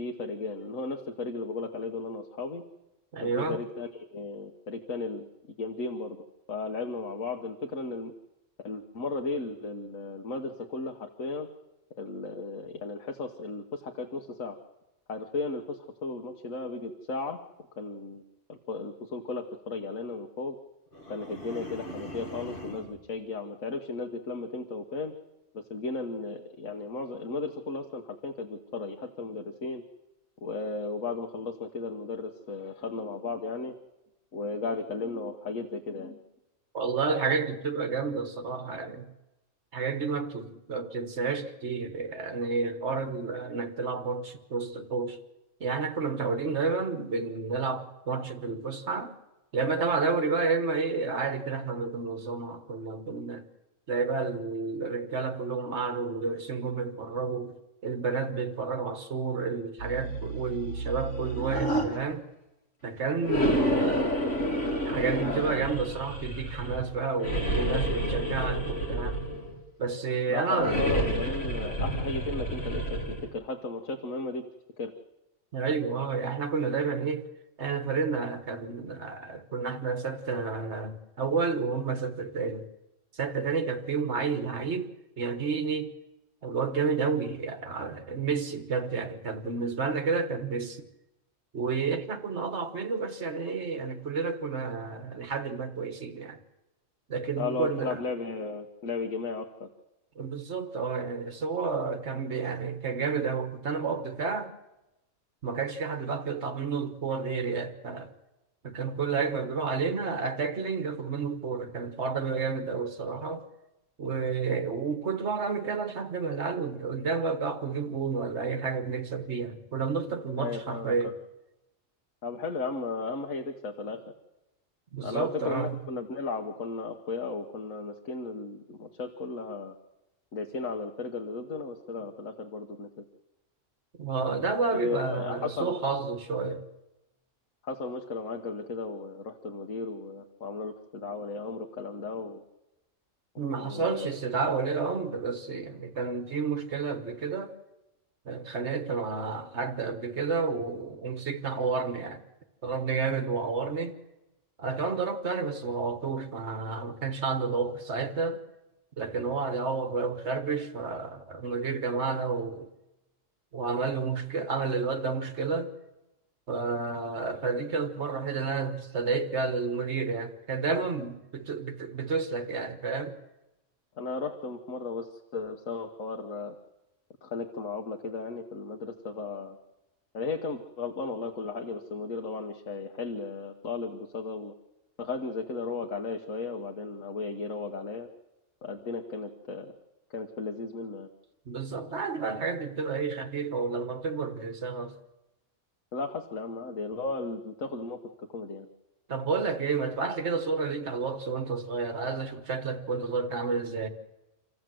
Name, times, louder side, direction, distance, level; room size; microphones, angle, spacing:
voice 1, 0.0-2.6 3.2-5.3 5.6-8.1 8.6-11.5 12.0-14.6 15.1-17.4 17.8-18.2 18.5-20.6 21.1-25.1 25.5-29.8 30.4-33.7 34.3-36.2 70.3-74.4 74.8-74.9 97.4-99.7 120.4-121.0 122.2-124.0 125.0-129.8 130.3-133.1 134.7-135.8 137.6-142.4 143.4-144.1 174.0-176.6 177.2-179.6 180.1-184.5 185.0-188.1 188.6-189.7 190.1-191.1 195.9-198.7, left 3 dB, 90° left, 1.6 m, -35 dB
voice 2, 3.1-3.6 36.7-39.1 39.7-45.2 45.6-49.1 49.5-53.4 53.9-57.6 57.8-62.2 62.8-64.1 64.9-69.2 69.8-70.8 75.5-77.3 77.6-82.7 83.1-84.9 85.2-85.9 86.4-90.9 91.5-96.4 97.1-98.0 100.2-104.5 105.4-108.1 108.6-113.4 114.0-121.1 124.9-125.8 134.0-136.6 143.4-147.5 148.3-152.2 152.6-154.0 154.6-158.4 159.0-162.7 163.5-165.7 166.5-173.2 191.5-194.9 199.1-203.9, right 4 dB, 60° right, 1.7 m, -30 dB
sound 1, 20.9-23.0, equal, 40° left, 2.3 m, -42 dB
sound 2, 59.8-61.9 63.2-66.8 67.2-69.6 70.6-73.3, equal, 65° left, 3.3 m, -29 dB
27.0 x 14.5 x 7.7 m
omnidirectional pair, 1.3 m